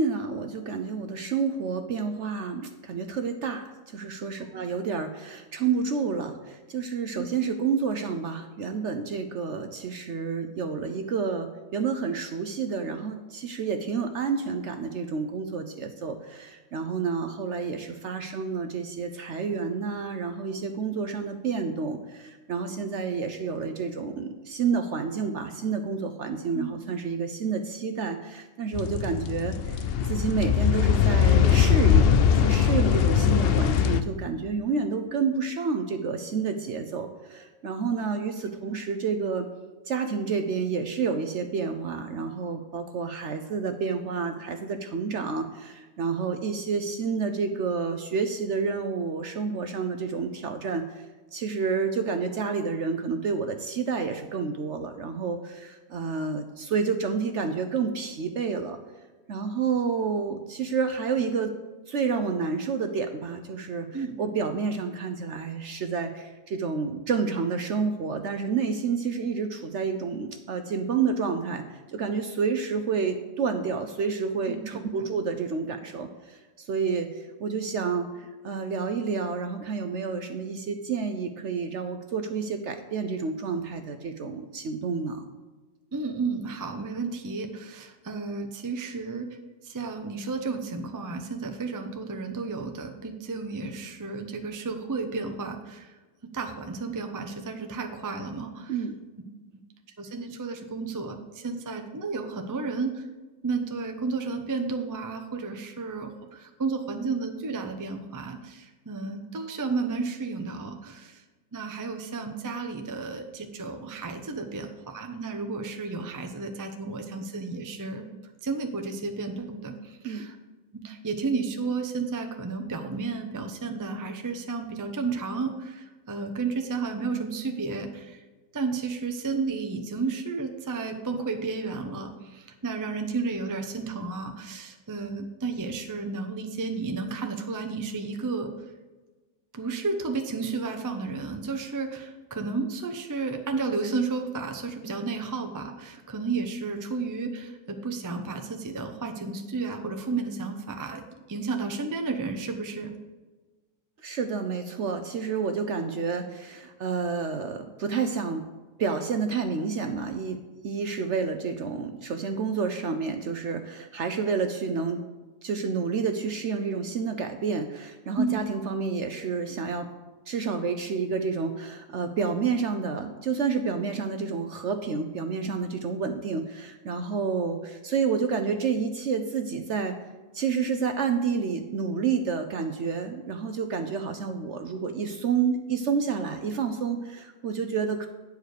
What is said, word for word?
啊，我就感觉我的生活变化感觉特别大，就是说实话有点儿撑不住了。就是首先是工作上吧，原本这个其实有了一个原本很熟悉的，然后其实也挺有安全感的这种工作节奏。然后呢，后来也是发生了这些裁员呐、然后一些工作上的变动，然后现在也是有了这种新的环境吧，新的工作环境，然后算是一个新的期待。但是我就感觉自己每天都是在适应，去适应这种新的环境，就感觉永远都跟不上这个新的节奏。然后呢，与此同时，这个家庭这边也是有一些变化，然后包括孩子的变化、孩子的成长，然后一些新的这个学习的任务、生活上的这种挑战，其实就感觉家里的人可能对我的期待也是更多了，然后呃，所以就整体感觉更疲惫了。然后其实还有一个最让我难受的点吧，就是嗯。我表面上看起来是在这种正常的生活，但是内心其实一直处在一种呃紧绷的状态，就感觉随时会断掉，随时会撑不住的这种感受。所以我就想呃聊一聊，然后看有没有什么一些建议可以让我做出一些改变这种状态的这种行动呢？嗯嗯，好，没问题。呃，其实像你说的这种情况啊，现在非常多的人都有的，毕竟也是这个社会变化、大环境变化实在是太快了嘛。嗯首先您说的是工作，现在真的有很多人面对工作上的变动啊，或者是工作环境的巨大的变化，嗯，都需要慢慢适应的哦。那还有像家里的这种孩子的变化，那如果是有孩子的家庭，我相信也是经历过这些变动的。嗯也听你说，现在可能表面表现的还是像比较正常，呃，跟之前好像没有什么区别，但其实心里已经是在崩溃边缘了，那让人听着有点儿心疼啊。呃，但也是能理解你，能看得出来你是一个不是特别情绪外放的人，就是可能算是按照流行的说法，算是比较内耗吧。可能也是出于呃不想把自己的坏情绪啊或者负面的想法影响到身边的人，是不是？是的，没错。其实我就感觉，呃，不太想表现的太明显吧。一一是为了这种，首先工作上面就是还是为了去能，就是努力的去适应这种新的改变。然后家庭方面也是想要至少维持一个这种呃表面上的，就算是表面上的这种和平，表面上的这种稳定。然后，所以我就感觉这一切自己在。其实是在暗地里努力的感觉，然后就感觉好像我如果一松一松下来，一放松，我就觉得可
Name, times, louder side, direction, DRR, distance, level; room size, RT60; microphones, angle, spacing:
voice 1, 0.0-39.5 39.9-50.8 51.3-58.8 59.3-61.5 61.9-85.3 98.7-98.9 120.0-120.3 154.0-158.4 158.8-160.4 160.6-165.0 165.4-169.9 170.3-180.0 180.3-188.1, right 5 dB, 60° right, 7 dB, 0.8 m, -29 dB
sound 1, 28.7-34.0, left 8 dB, 75° left, 0.5 m, -21 dB
voice 2, 38.4-38.7 63.9-64.2 74.5-75.1 85.9-89.3 89.6-95.9 96.2-98.7 100.0-103.1 103.4-111.2 111.5-118.1 118.4-120.3 120.7-128.2 128.5-138.5 139.5-151.0 151.3-152.9 168.2-168.4, right 4 dB, 25° right, 5 dB, 0.4 m, -32 dB
9.4 x 4.9 x 6.6 m, 1.2 s
omnidirectional pair, 1.6 m